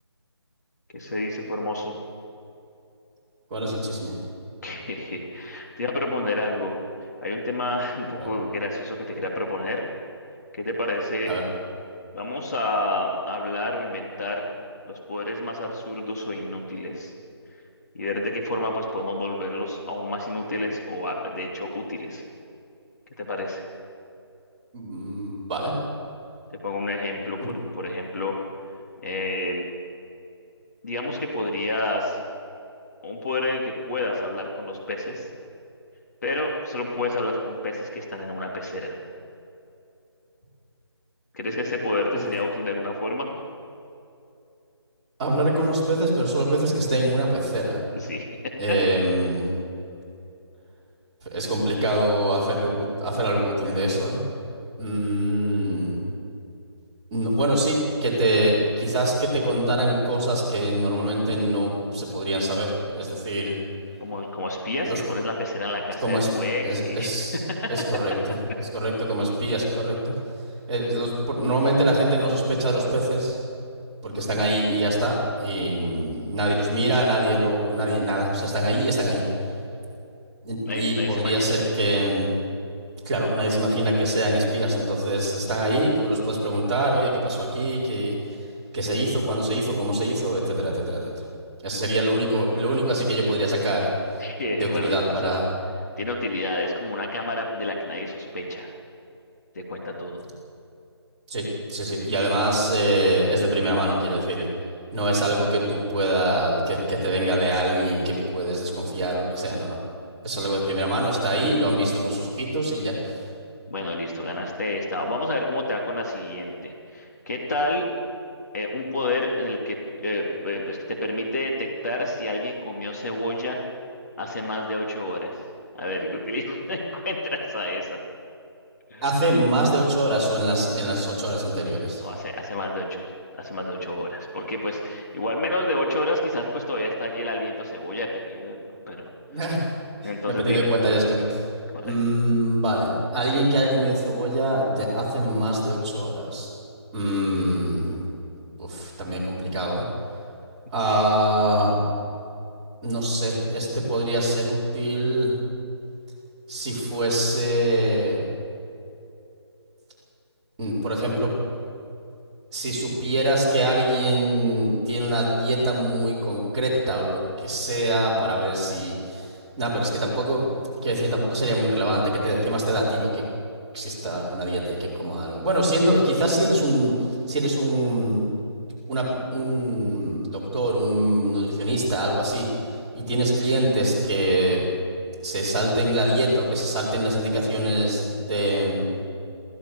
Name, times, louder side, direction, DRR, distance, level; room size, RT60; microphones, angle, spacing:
voice 1, 0.9-1.9 4.6-6.7 7.2-9.9 10.5-11.3 12.1-14.5 14.8-17.1 17.9-22.2 23.2-23.6 26.6-28.3 29.0-29.6 30.8-32.2 33.0-35.3 36.2-39.0 41.3-43.3 47.9-48.3 48.7-48.8 64.0-67.1 67.5-67.6 80.6-81.7 94.2-95.2 96.0-98.7 99.5-100.2 113.7-117.8 118.5-119.8 120.0-123.6 124.2-125.3 125.8-128.0 128.9-129.0 132.0-138.6 138.9-139.1 140.0-140.7 141.7-141.9, left 1 dB, 40° left, 0 dB, 3.1 m, -29 dB
voice 2, 3.5-4.2 8.2-8.3 11.3-11.4 24.7-25.8 27.4-27.5 42.1-42.2 45.2-47.8 48.6-49.5 51.3-54.2 54.8-56.0 57.1-63.5 64.8-65.0 66.0-66.3 66.6-67.3 67.7-68.4 68.7-70.1 70.7-73.4 74.0-79.2 80.4-82.3 83.0-88.1 88.7-91.2 91.6-93.9 94.5-95.4 101.3-104.5 104.9-109.8 110.2-112.9 129.0-132.0 139.3-139.6 140.0-141.4 141.8-146.5 146.9-148.0 148.6-149.8 150.7-151.8 152.8-155.3 156.5-158.2 160.6-161.3 162.5-169.3 169.6-170.5 170.8-173.2 173.7-176.9 177.3-178.2 178.9-182.5 182.9-184.7 185.2-188.8, right 1 dB, 15° right, -8 dB, 4.9 m, -24 dB
27.5 x 16.5 x 7.0 m, 2.6 s
figure-of-eight pair, 170°, 14 cm